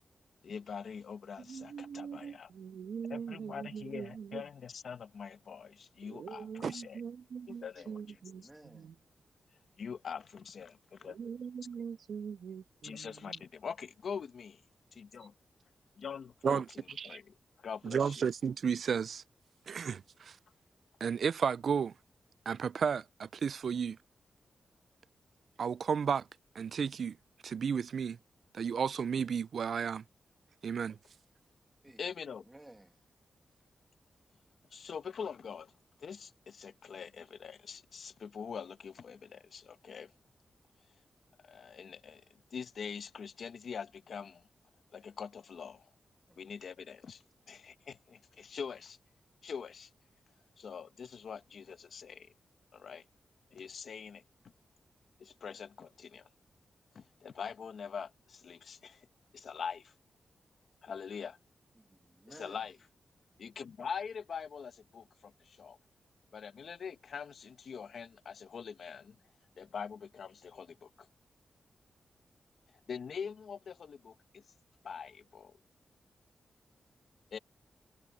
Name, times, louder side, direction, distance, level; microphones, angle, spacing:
voice 1, 0.4-2.5 3.1-7.0 7.5-7.9 9.8-11.2 12.8-14.5 14.9-15.3 16.0-16.6 17.0-18.3 32.0-32.4 34.7-35.7 36.0-40.1 41.4-42.2 42.5-44.4 44.9-45.9 46.4-47.2 47.5-49.0 49.4-49.9 50.6-52.3 52.7-53.0 53.5-54.2 55.2-56.3 56.9-59.1 59.3-59.9 60.8-61.4 62.3-62.7 63.4-65.8 66.3-69.1 69.6-71.1 72.9-74.4 74.8-75.6 77.3-77.4, left 6 dB, 65° left, 1.1 m, -43 dB
voice 2, 1.4-4.4 6.0-9.0 11.0-13.4 15.2-15.3, right 6 dB, 85° right, 1.2 m, -43 dB
voice 3, 7.8-9.0 31.8-32.1 32.4-33.1 46.3-46.5 61.7-62.7 72.2-72.3, right 1 dB, 15° right, 2.1 m, -57 dB
voice 4, 17.8-19.2 19.7-20.4 21.0-21.9 22.5-24.0 25.6-26.3 26.6-27.2 27.4-28.2 28.5-30.0 30.6-31.0, right 6 dB, 65° right, 0.3 m, -32 dB
wide cardioid pair, 135°, 0 cm